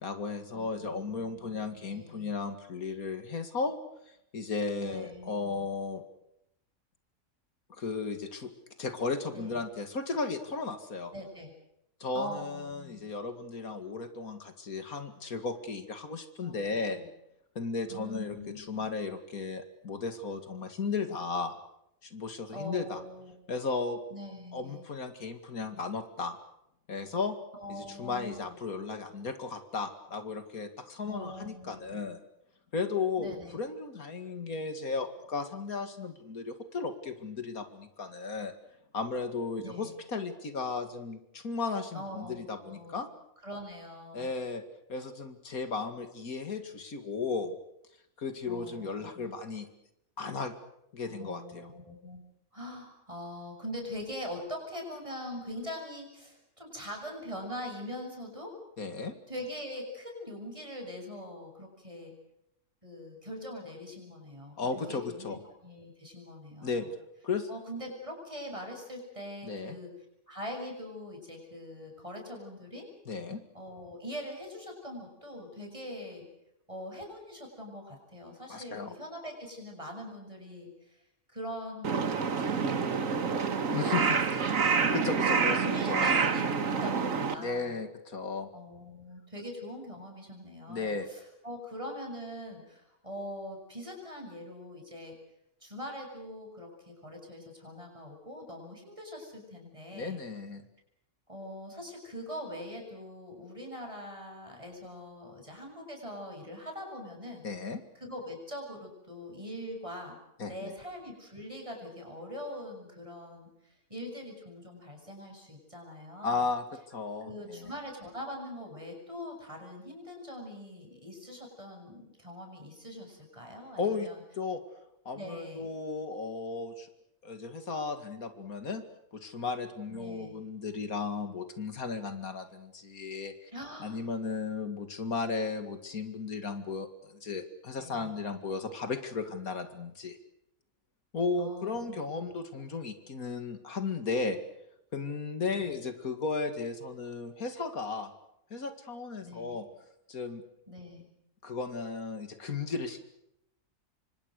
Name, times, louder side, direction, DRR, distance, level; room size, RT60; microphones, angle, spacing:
voice 1, 0.0-3.8 4.1-6.0 7.7-8.5 8.8-11.1 12.0-17.0 17.6-21.6 22.0-23.0 23.5-24.0 24.5-26.4 26.9-27.4 27.7-32.2 32.7-38.5 38.9-43.1 44.1-44.6 44.9-47.5 48.2-49.7 50.2-50.5 50.9-51.7 58.8-59.1 64.6-65.4 66.6-66.9 67.2-67.5 69.4-69.8 73.1-73.4 78.5-78.9 83.7-84.0 84.9-86.1 87.4-88.5 90.7-91.1 99.9-100.6 107.4-107.8 110.4-110.7 116.2-117.7 123.8-124.1 124.4-124.6 125.1-126.9 127.2-128.8 129.1-133.5 133.8-140.2 141.1-144.4 144.9-148.1 148.5-149.7 150.1-150.4 151.4-153.0, left 4 dB, 85° left, 8 dB, 2.6 m, -35 dB
voice 2, 0.5-2.3 4.8-5.7 9.3-9.6 11.1-11.5 12.1-13.1 16.4-17.1 17.9-18.9 22.5-23.4 24.1-24.9 27.5-28.6 31.0-32.0 33.2-33.6 39.6-39.9 41.9-43.0 43.4-44.3 48.5-49.2 51.1-52.2 52.5-58.5 59.3-62.1 62.8-66.9 67.5-69.9 70.3-72.9 73.5-76.3 76.7-81.0 81.3-83.4 83.7-84.2 84.6-86.5 86.7-87.8 88.5-95.2 95.6-100.2 101.3-107.5 107.9-110.2 110.5-116.5 117.2-124.2 125.1-125.7 129.9-130.4 133.5-134.0 137.8-138.2 141.4-142.4 145.5-145.8 149.2-149.6 150.7-151.1, left 1 dB, 20° right, 2 dB, 7.7 m, -43 dB
Crow, 81.8-87.4, right 5 dB, 70° right, 1.8 m, -27 dB
28.0 x 25.0 x 6.6 m, 0.80 s
omnidirectional pair, 1.5 m